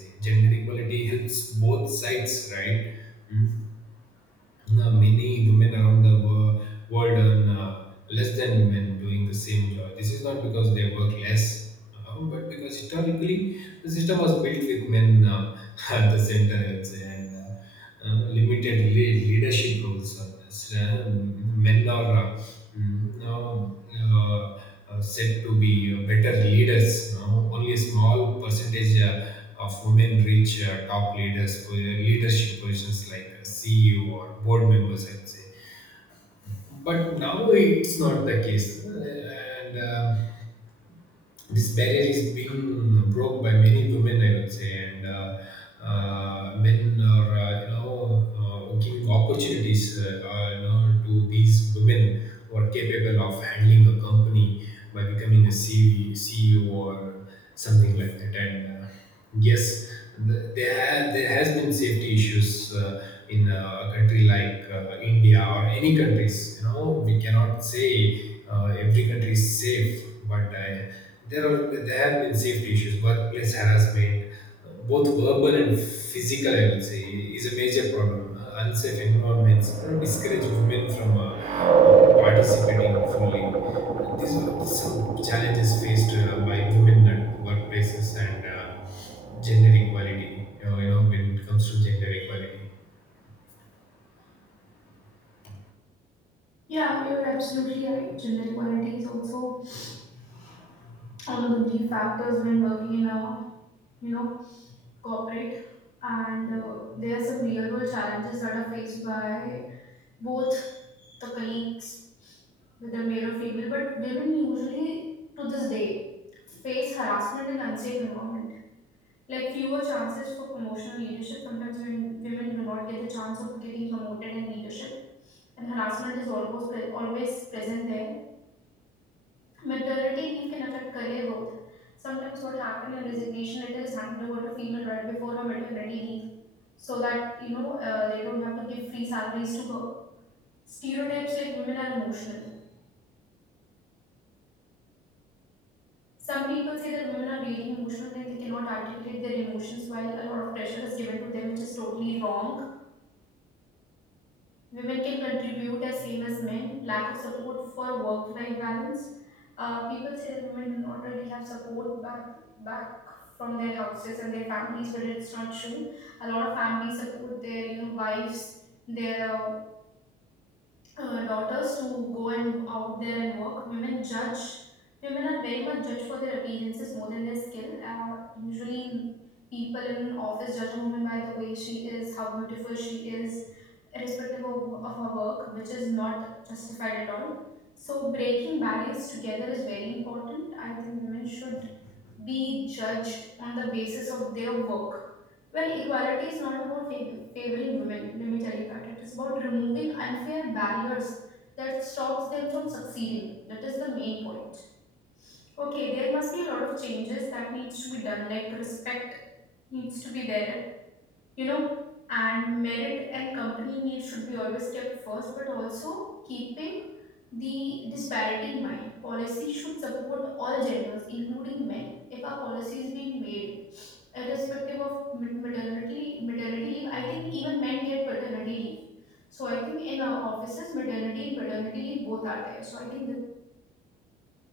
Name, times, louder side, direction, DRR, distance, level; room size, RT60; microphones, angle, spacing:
voice 1, 0.0-3.6 4.6-7.8 8.1-11.6 11.9-36.0 36.4-40.4 40.9-41.0 41.4-59.1 59.3-92.7 95.4-95.5, right 2 dB, 65° left, -1 dB, 5.7 m, -23 dB
sound 1, 79.0-90.4, right 5 dB, 40° right, 2.5 m, -24 dB
voice 2, 96.7-103.4 104.0-104.7 105.0-105.7 106.0-109.9 110.2-111.9 112.2-112.4 112.8-115.0 115.4-116.0 116.5-118.6 119.3-124.9 125.2-128.2 129.6-136.2 136.8-139.9 140.7-142.5 146.2-152.7 154.7-168.5 168.9-169.6 171.0-174.6 175.0-179.1 179.5-187.3 187.8-191.7 192.2-195.0 195.5-201.1 201.6-204.6 205.2-209.2 209.7-210.6 211.4-211.7 212.1-216.8 217.3-228.8 229.3-233.1, equal, 45° left, -6 dB, 7.8 m, -32 dB
17.5 x 7.0 x 9.1 m, 0.88 s
cardioid pair, 110°, 17 cm